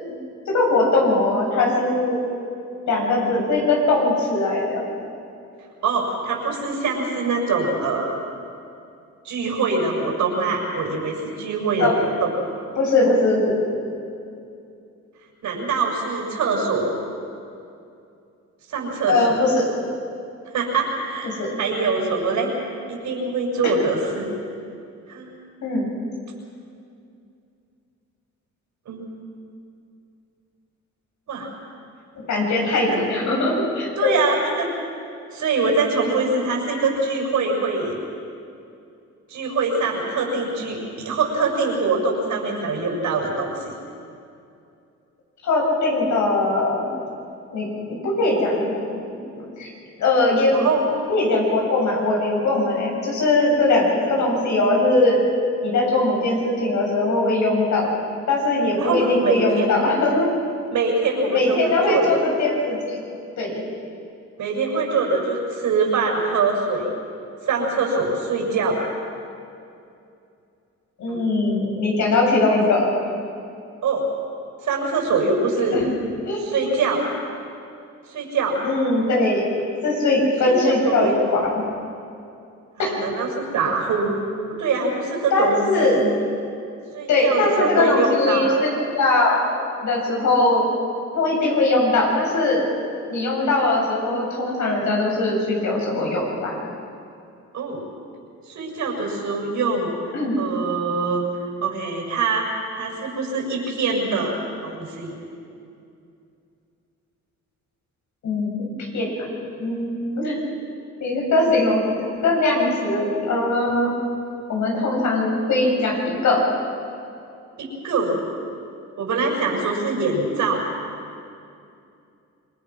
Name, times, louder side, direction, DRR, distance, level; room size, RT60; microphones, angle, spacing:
voice 1, 0.5-2.2 2.9-4.8 11.8-11.9 12.8-13.6 19.1-19.7 21.2-21.5 25.6-25.8 32.2-34.1 45.4-46.9 47.5-49.2 49.6-49.7 50.0-50.6 51.1-55.2 55.6-57.9 58.3-60.3 61.3-63.0 63.4-63.7 71.0-72.9 75.7-75.8 76.3-76.4 78.6-79.4 79.8-81.5 82.8-82.9 85.3-86.0 87.1-89.4 89.8-90.6 91.1-92.6 93.1-96.6 100.1-100.3 108.2-108.7 108.9-109.3 109.6-110.4 111.0-113.9 114.5-116.0 116.2-116.4, left 2 dB, 70° left, -1 dB, 7.3 m, -20 dB
voice 2, 5.8-8.2 9.2-12.3 15.4-16.9 18.7-19.4 20.5-22.5 22.9-24.3 25.1-25.3 28.8-29.1 31.3-31.5 34.0-34.7 35.3-38.0 39.3-43.7 50.5-50.8 58.8-59.7 60.7-62.2 64.4-66.9 67.4-68.8 71.1-71.2 73.8-74.1 74.6-75.8 76.4-77.1 78.1-78.6 80.4-81.2 82.8-84.2 84.5-86.1 86.9-88.5 97.5-97.8 98.5-105.2 117.6-118.2 119.0-120.7, right 4 dB, 70° right, -1 dB, 6.9 m, -24 dB
27.0 x 22.0 x 6.3 m, 2.5 s
cardioid pair, 90°, 30 cm